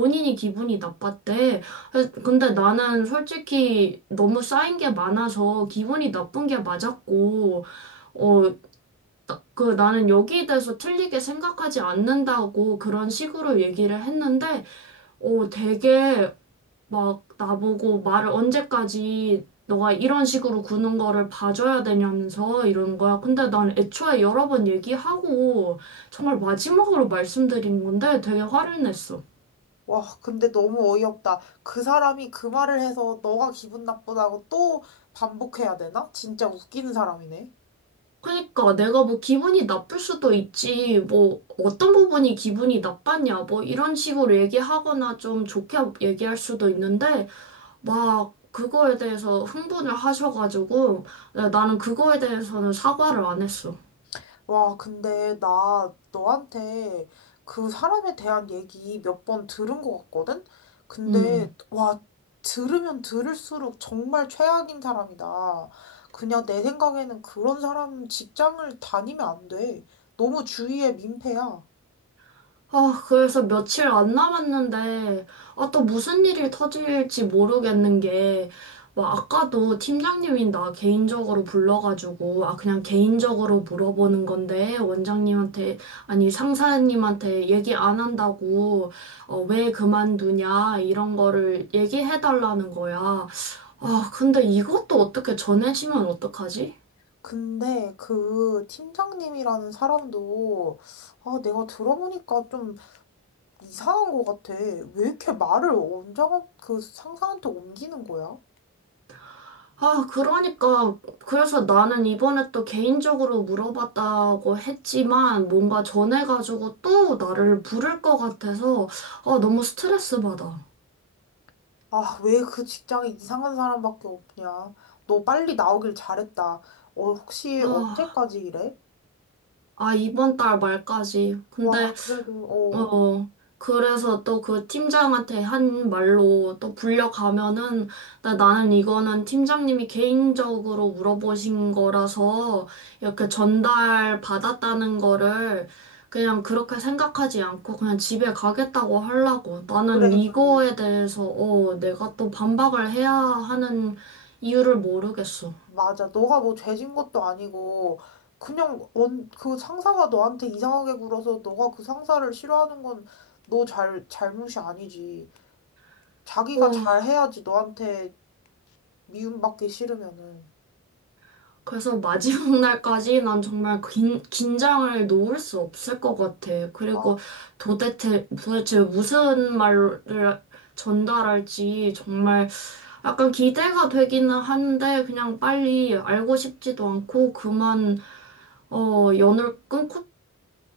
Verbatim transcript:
본인이 기분이 나빴대. 근데 나는 솔직히 너무 쌓인 게 많아서 기분이 나쁜 게 맞았고, 어, 나- 그 나는 여기에 대해서 틀리게 생각하지 않는다고 그런 식으로 얘기를 했는데, 어, 되게 막 나보고 말을 언제까지 너가 이런 식으로 구는 거를 봐줘야 되냐면서 이러는 거야. 근데 난 애초에 여러 번 얘기하고 정말 마지막으로 말씀드린 건데 되게 화를 냈어. 와, 근데 너무 어이없다. 그 사람이 그 말을 해서 너가 기분 나쁘다고 또 반복해야 되나? 진짜 웃기는 사람이네. 그러니까 내가 뭐 기분이 나쁠 수도 있지. 뭐 어떤 부분이 기분이 나빴냐. 뭐 이런 식으로 얘기하거나 좀 좋게 얘기할 수도 있는데 막 그거에 대해서 흥분을 하셔가지고 나는 그거에 대해서는 사과를 안 했어. 와, 근데 나 너한테 그 사람에 대한 얘기 몇 번 들은 것 같거든? 근데, 음. 와, 들으면 들을수록 정말 최악인 사람이다. 그냥 내 생각에는 그런 사람 직장을 다니면 안 돼. 너무 주위에 민폐야. 아, 그래서 며칠 안 남았는데, 아, 또 무슨 일이 터질지 모르겠는 게, 막 아까도 팀장님이 나 개인적으로 불러가지고, 아, 그냥 개인적으로 물어보는 건데, 원장님한테, 아니, 상사님한테 얘기 안 한다고, 어, 왜 그만두냐, 이런 거를 얘기해달라는 거야. 아, 근데 이것도 어떻게 전해지면 어떡하지? 근데 그 팀장님이라는 사람도, 아, 내가 들어보니까 좀 이상한 것 같아. 왜 이렇게 말을 언제가 그 상사한테 옮기는 거야? 아, 그러니까, 그래서 나는 이번에 또 개인적으로 물어봤다고 했지만, 뭔가 전해가지고 또 나를 부를 것 같아서, 아, 너무 스트레스 받아. 아, 왜 그 직장에 이상한 사람밖에 없냐? 너 빨리 나오길 잘했다. 어, 혹시 아, 언제까지 일해? 아, 이번 달 말까지. 근데, 와, 그래도, 어. 어, 그래서 또 그 팀장한테 한 말로 또 불려가면은, 나- 나는 이거는 팀장님이 개인적으로 물어보신 거라서, 이렇게 전달 받았다는 거를 그냥 그렇게 생각하지 않고 그냥 집에 가겠다고 하려고. 그래, 나는 그래. 이거에 대해서, 어, 내가 또 반박을 해야 하는 이유를 모르겠어. 맞아. 너가 뭐 죄진 것도 아니고, 그냥 원, 그 상사가 너한테 이상하게 굴어서 너가 그 상사를 싫어하는 건 너 잘, 잘못이 아니지. 자기가 어, 잘 해야지 너한테 미움받기 싫으면은. 그래서 마지막 날까지 난 정말 긴, 긴장을 놓을 수 없을 것 같아. 그리고 아, 도대체, 도대체 무슨 말을 전달할지 정말 약간 기대가 되기는 한데 그냥 빨리 알고 싶지도 않고 그만, 어, 연을 끊고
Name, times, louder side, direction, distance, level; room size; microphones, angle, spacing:
voice 1, 0.0-8.5 9.3-14.9 15.2-16.3 16.9-19.4 19.7-29.2 38.2-48.3 48.5-53.8 61.1-61.4 72.7-96.7 109.1-110.9 111.3-120.6 127.6-128.0 129.8-132.1 132.7-133.2 133.6-155.5 166.6-166.9 171.7-180.4 180.8-188.3 188.7-190.0, right 5 dB, 65° right, 0.7 m, -22 dB
voice 2, 29.9-34.8 35.2-37.5 54.1-57.0 57.5-60.4 60.9-61.5 61.7-62.0 62.4-69.8 70.2-71.6 97.2-102.9 103.6-108.4 121.9-124.7 125.1-126.6 127.0-128.7 131.6-132.9 149.9-150.6 155.7-158.1 158.4-163.0 163.5-165.3 166.3-168.1 169.1-170.5 176.9-177.1, left 7 dB, 85° left, 0.4 m, -25 dB
2.3 x 2.1 x 2.6 m
head